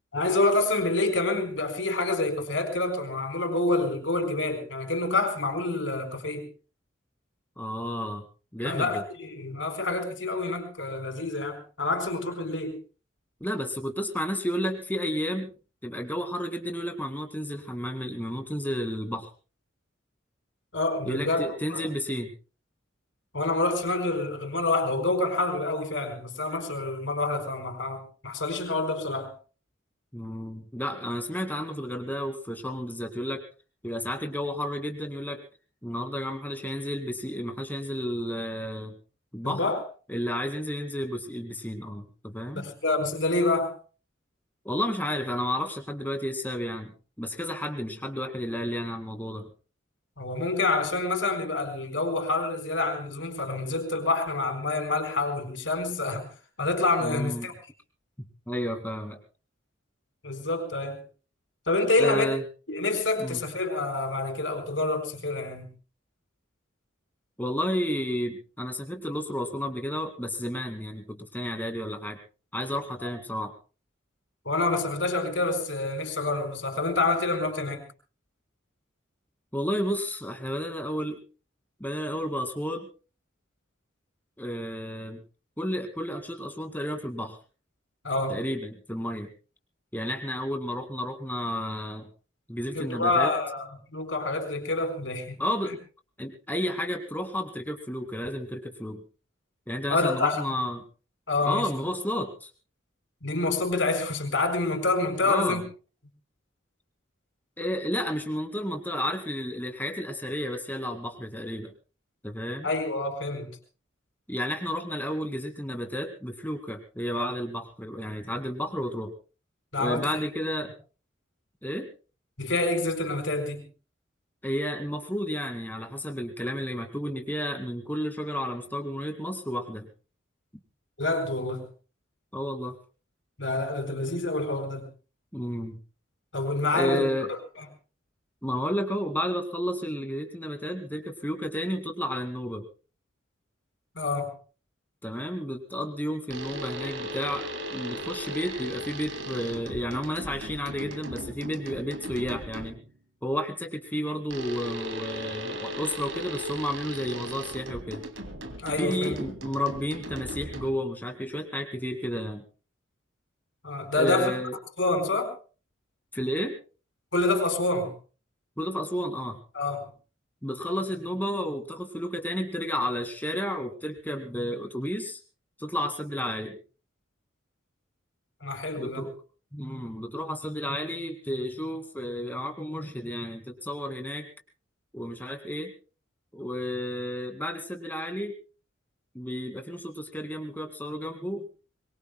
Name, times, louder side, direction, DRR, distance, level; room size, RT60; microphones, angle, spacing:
voice 1, 0.1-6.5 8.6-12.7 20.7-21.9 23.3-29.3 39.4-39.8 42.6-43.8 50.2-56.3 56.6-57.5 60.2-61.0 61.7-62.3 62.7-65.7 73.0-73.1 74.4-77.8 88.0-88.4 92.7-95.4 99.9-100.5 101.3-101.7 103.2-105.6 112.6-113.5 119.7-120.1 122.4-123.6 131.0-131.6 133.4-134.9 136.3-137.4 143.9-144.3 158.6-159.1 163.6-164.3 164.8-165.3 167.1-167.9 169.5-169.9 178.4-179.1, left 2 dB, 70° left, 5 dB, 4.3 m, -27 dB
voice 2, 7.6-8.2 8.5-9.0 13.4-15.5 15.8-19.3 21.1-22.3 30.1-33.4 33.8-35.4 35.8-39.0 39.3-39.6 40.1-42.7 44.6-49.5 57.0-57.5 58.2-59.2 62.0-62.4 63.2-63.4 67.4-72.2 72.5-73.5 79.5-81.2 81.8-82.9 84.4-85.2 85.6-87.4 88.3-89.3 89.9-92.1 92.5-93.3 95.4-95.8 96.2-99.0 99.7-100.8 101.4-102.5 105.2-105.6 107.6-111.7 112.2-112.7 114.3-119.1 119.8-120.7 121.6-121.9 124.4-129.9 132.3-132.8 135.3-135.8 136.7-137.3 138.4-142.7 145.0-152.8 153.2-158.1 158.8-162.4 164.0-164.6 166.1-166.6 168.6-169.4 170.4-175.2 175.6-176.6 178.8-179.1 179.5-184.3 184.9-185.7 186.3-188.4 189.1-191.5, equal, 10° left, 6 dB, 2.1 m, -32 dB
sound 1, 146.3-152.9 154.3-160.9, equal, 80° right, 2.5 m, -37 dB
24.0 x 22.5 x 2.2 m, 0.35 s
head